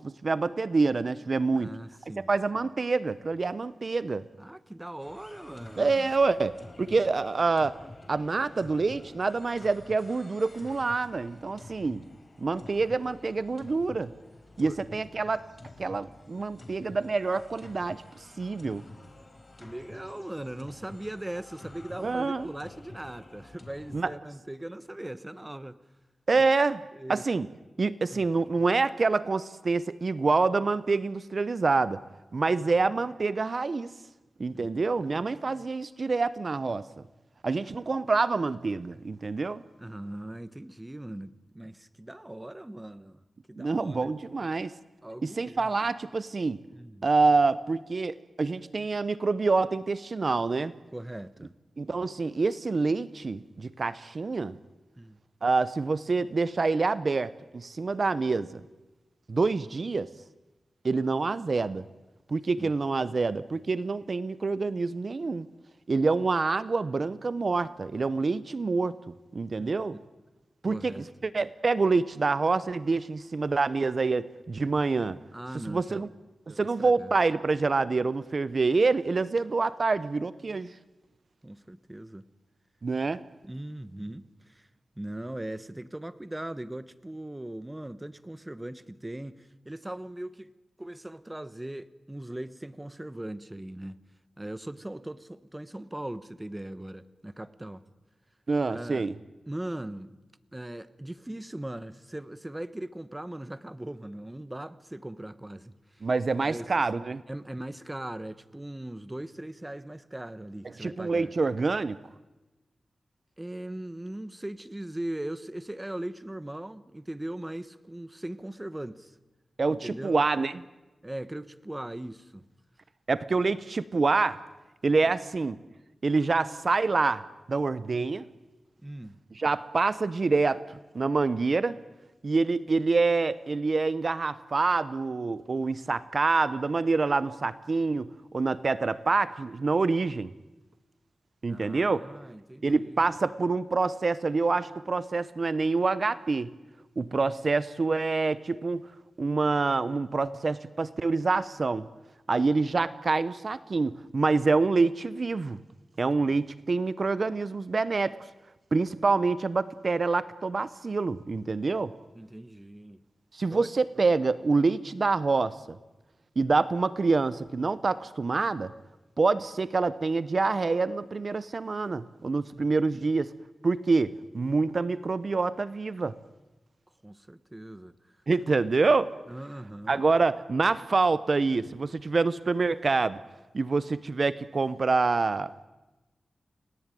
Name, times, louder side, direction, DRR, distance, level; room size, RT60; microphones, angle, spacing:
voice 1, 0.0-1.7 2.2-4.2 5.8-7.8 8.1-12.0 12.4-14.1 14.6-15.4 15.8-18.0 18.4-18.8 22.0-22.5 23.9-24.1 26.3-26.8 27.1-27.5 27.8-32.0 32.3-33.9 34.4-36.8 37.4-39.6 43.6-44.7 45.2-46.6 47.0-50.7 51.8-54.6 55.4-58.5 59.3-60.1 60.8-61.8 62.3-65.5 65.9-69.0 69.3-70.0 70.6-70.9 71.2-75.2 75.7-76.1 76.5-80.7 82.8-83.2 98.5-99.1 106.0-107.2 110.8-112.0 119.6-120.5 123.1-124.4 124.8-125.6 126.0-127.2 127.5-128.3 129.3-131.8 132.2-140.3 141.4-142.0 142.6-146.5 147.0-148.8 149.2-151.9 152.3-155.6 156.0-158.2 158.7-161.9 163.3-165.6 166.4-168.7 169.2-173.3 173.6-176.1 178.3-179.1 179.9-183.2 183.5-185.5, right 4 dB, 50° right, 15 dB, 0.9 m, -26 dB
voice 2, 1.5-2.3 4.4-6.1 14.6-14.8 19.6-25.8 26.9-27.2 28.1-28.3 34.6-34.7 35.0-35.3 39.8-43.2 43.5-44.1 45.0-45.7 46.7-47.1 50.9-51.5 55.0-55.2 62.6-62.7 69.6-70.0 70.6-71.1 75.3-76.1 76.8-77.1 81.4-82.2 83.4-84.7 85.0-90.5 90.8-94.0 94.4-97.8 98.7-99.1 99.5-100.1 100.5-106.1 106.3-106.7 107.3-111.3 113.4-119.2 119.7-120.2 121.0-122.4 123.4-123.5 125.0-125.1 128.8-129.2 141.5-143.1 156.1-156.4 162.1-163.0 163.5-163.7 172.5-173.0 177.0-178.2 178.5-178.6 179.3-180.0, right 1 dB, 15° right, 14 dB, 1.2 m, -40 dB
sound 1, 5.0-24.0, left 2 dB, 35° left, 4.3 m, -49 dB
30.0 x 18.5 x 9.2 m, 1.1 s
wide cardioid pair, 90°, 0 cm